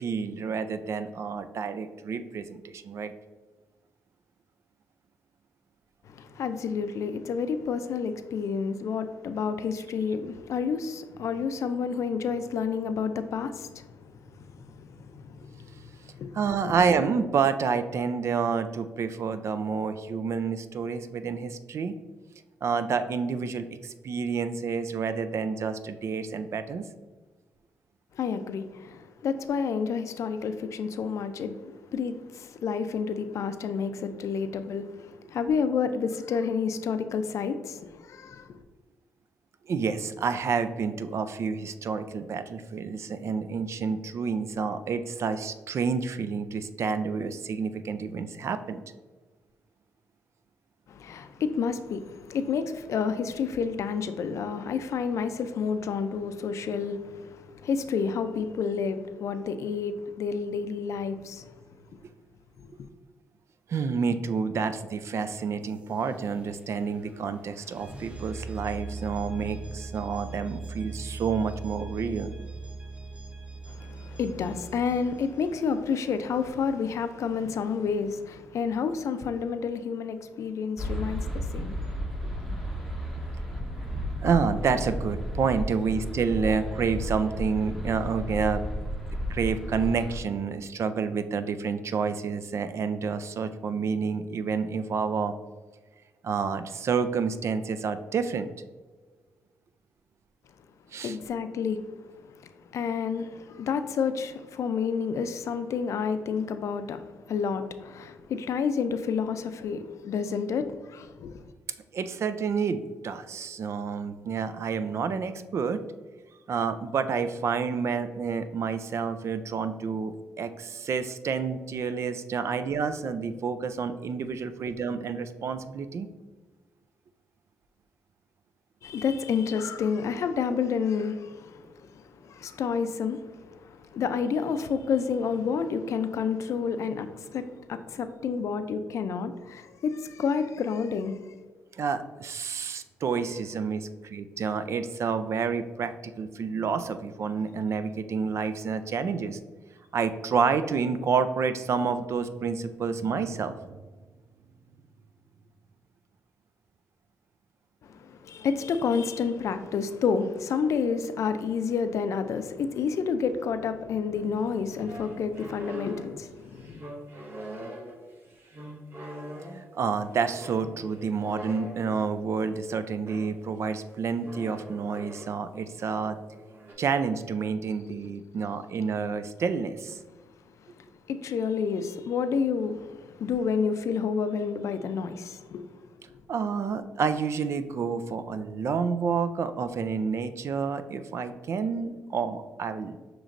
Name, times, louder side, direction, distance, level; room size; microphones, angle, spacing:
voice 1, 0.0-3.1 16.3-21.9 22.6-26.8 39.7-48.9 63.7-72.3 84.2-88.6 89.3-95.3 96.2-98.5 100.9-101.2 111.9-115.8 116.5-126.1 141.7-149.4 149.9-153.8 169.5-176.2 176.8-180.0 186.3-193.0, right 5 dB, 60° right, 0.4 m, -29 dB
voice 2, 6.0-16.4 16.6-16.7 28.1-38.6 50.9-61.6 62.6-62.7 73.7-81.9 82.2-82.3 101.0-111.5 128.8-141.3 157.8-166.8 180.6-186.2, left 6 dB, 70° left, 0.4 m, -30 dB
sound 1, 65.6-76.4, right 3 dB, 20° right, 0.6 m, -40 dB
sound 2, 80.8-90.2, equal, 5° right, 1.0 m, -33 dB
sound 3, 164.1-172.3 173.1-173.4 174.2-175.4 175.7-176.7, right 1 dB, 45° right, 1.2 m, -43 dB
6.4 x 3.0 x 2.5 m
cardioid pair, 70°, 5 cm